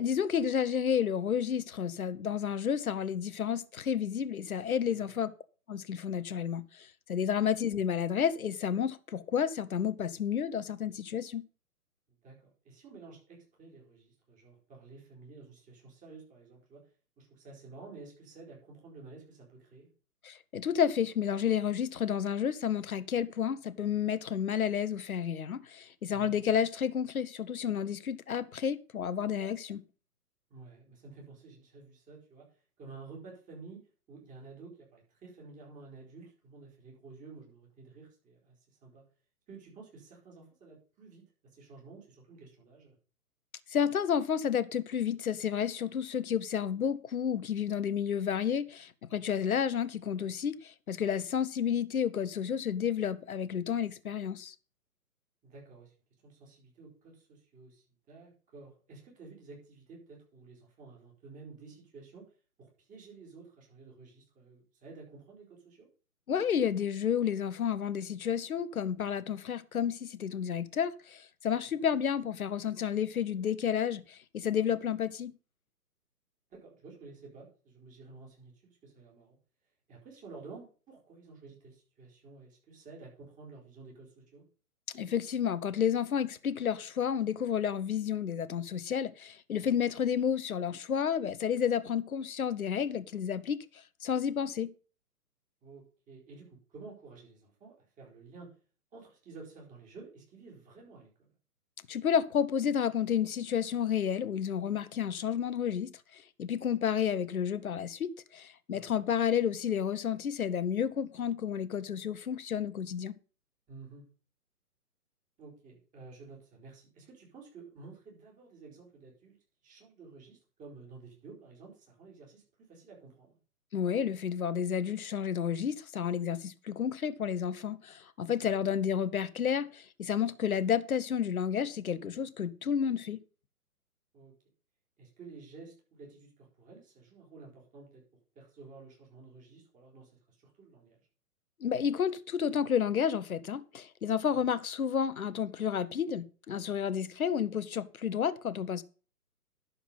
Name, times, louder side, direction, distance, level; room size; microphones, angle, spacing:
voice 1, 0.0-5.3 5.7-11.4 20.2-29.8 43.7-54.5 66.3-75.3 84.9-94.7 101.9-113.1 123.7-133.2 141.6-148.8, left 8 dB, 65° left, 1.1 m, -31 dB
voice 2, 12.1-16.9 17.2-19.9 26.1-26.5 30.5-33.8 34.1-39.0 39.5-42.9 49.2-49.4 55.4-55.9 56.2-62.3 62.6-65.9 71.6-72.0 76.5-79.4 79.9-84.4 89.6-89.7 95.6-98.5 98.9-101.3 108.7-109.1 113.7-114.1 115.4-119.4 119.6-123.4 128.4-128.5 134.1-134.3 135.0-141.1 144.3-144.4, right 4 dB, 15° right, 4.4 m, -52 dB
11.5 x 7.1 x 5.7 m
figure-of-eight pair, 135°, 46 cm